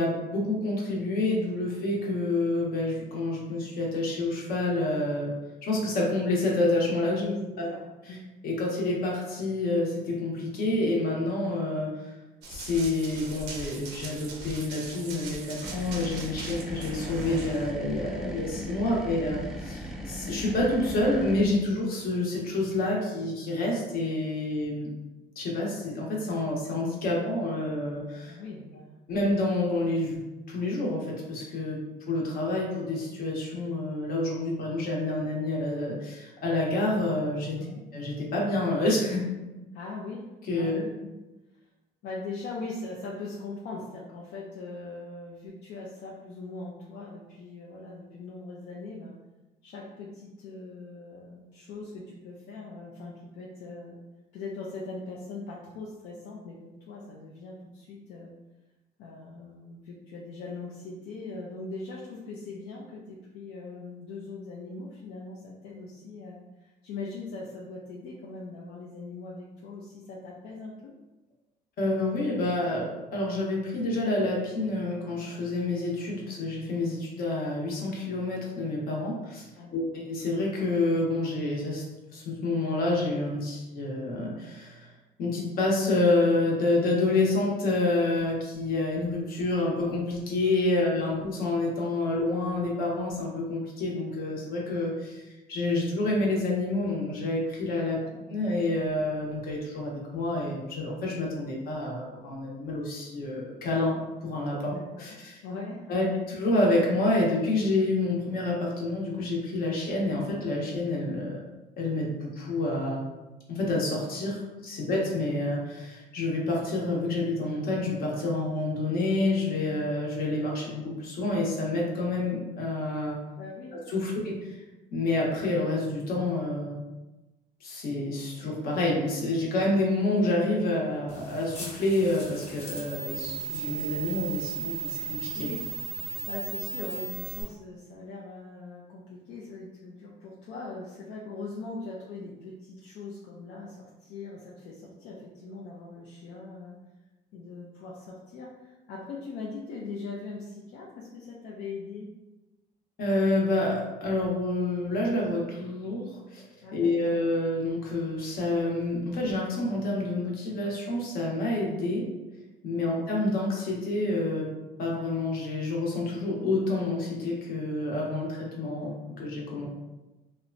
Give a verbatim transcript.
a beaucoup contribué, d'où le fait que, bah, je quand je me suis attachée au cheval, heu, je pense que ça comblait cet attachement-là que je me faisais avant et quand il est parti, heu, c'était compliqué et maintenant, heu, c'est bon, j'ai j'ai adopté une lapine il y a quatre ans et j'ai une chienne que j'ai sauvée il y a il y a il y a six mois mais, heu, c je suis pas toute seule, mais j'ai toujours ce cette chose-là qui qui reste et je sais pas, c'est en fait, c'est han c'est handicapant, heu Oui, bah même dans dans les j tous les jours, en fait, parce que pour le travail, pour des situations, heu, là, aujourd'hui, par exemple, j'ai amené un ami à la à la gare, heu, j'étais Mmh. j'étais pas bien, heu, Ah oui, ah que oui. Bah, déjà, oui, ça ça peut se comprendre. C'est-à-dire qu'en fait, heu, vu que tu as ça plus ou moins en toi depuis, heu, voilà, depuis de nombreuses années, ben, chaque petite, heu, chose que tu peux faire, heu, enfin, qui peut être, heu, peut-être pour certaines personnes pas trop stressante, mais pour toi, ça devient tout de suite, heu heu, vu que tu as déjà de l'anxiété, heu, donc déjà, je trouve que c'est bien que tu aies pris, hem, deux autres animaux. Finalement, ça t'aide aussi, heu, j'imagine ça ça doit t'aider quand même d'avoir les animaux avec toi aussi, ça t'apaise un peu? Heu, oui, bah, alors j'avais pris déjà la lapine, heu, quand je faisais mes études, parce que j'ai fait mes études à huit cents kilomètres de mes parents Ah oui. et c'est vrai que, bon, j'ai ce c ce moment-là, j'ai eu un petit, heu, une petite passe, heu, de d'adolescente, heu, qui a une rupture un peu compliquée, heu, en plus en étant, heu, loin des parents, c'est un peu compliqué donc heu, c'est vrai que j'ai j'ai toujours aimé les animaux donc j'avais pris la lapine et heu, donc elle est toujours avec moi et je en fait, je m'attendais pas à avoir un animal aussi, heu, câlin pour un lapin. D'accord, ouais. Elle est toujours avec moi et depuis que j'ai eu mon premier appartement, du coup, j'ai pris la chienne et en fait, la chienne, elle, heu, elle m'aide beaucoup à en fait, à sortir. C'est bête mais heu, je vais partir, heu, vu que j'habite en montagne, je vais partir en randonnée, je vais, heu, je vais aller marcher beaucoup plus souvent et ça m'aide quand même à Bah oui. à souffler mais après le reste du temps, heu, c'est c'est toujours pareil. C'est j'ai quand même des moments où j'arrive à à souffler, heu, parce que, heu, ils s j'ai mes animaux mais sinon c'est compliqué. Oui, bah, c'est sûr, oui, de toute façon, ce ça a l'air, heu, compliqué, ça doit être dur pour toi, heu, c'est vrai qu'heureusement que tu as trouvé des petites choses comme là, sortir, ça te fait sortir effectivement d'avoir le chien, heu et de pouvoir sortir. Après, tu m'as dit que tu avais déjà vu un psychiatre, est-ce que ça t'avait aidé? Heu, bah, alors, heu, là, je la vois toujours Ah et d'accord. heu, donc heu, ça, mmh, en fait, j'ai l'impression qu'en termes de motivation, ça m'a aidée, mais en Mmh. termes d'anxiété, heu, pas vraiment. J'ai je ressens toujours autant d'anxiété qu'avant le traitement que j'ai commen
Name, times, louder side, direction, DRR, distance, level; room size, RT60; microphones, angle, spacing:
voice 1, 0.0-5.3 5.6-7.2 7.6-7.7 8.1-8.2 8.4-12.1 12.5-24.9 25.4-28.4 29.1-30.2 30.5-31.8 32.1-37.6 37.9-39.3 40.5-40.8 71.8-81.8 82.1-84.9 85.2-95.2 95.5-98.0 98.3-105.4 105.9-111.4 111.8-113.0 113.5-123.2 123.9-124.4 124.9-126.8 127.6-135.5 153.0-156.5 156.7-162.1 162.6-164.5 164.8-169.7, left 2 dB, 60° left, -2 dB, 0.8 m, -28 dB
Run, 12.4-17.7, right 3 dB, 80° right, 0.5 m, -40 dB
sound 1, 15.6-21.5, equal, 5° right, 0.3 m, -38 dB
voice 2, 28.3-28.9 37.5-37.8 39.7-40.3 40.5-41.1 42.0-49.2 49.6-54.0 54.3-56.6 56.9-58.3 59.0-70.9 79.5-80.1 97.9-98.2 104.6-106.1 123.4-124.1 135.3-135.6 136.0-146.8 147.3-152.1 156.6-157.2 162.7-163.0 168.7-169.2 169.6-169.7, left 3 dB, 80° left, -4 dB, 0.5 m, -41 dB
sound 2, 131.1-137.4, right 5 dB, 35° left, 1.0 m, -35 dB
2.8 x 2.1 x 2.5 m, 1.1 s
cardioid pair, 110°, 17 cm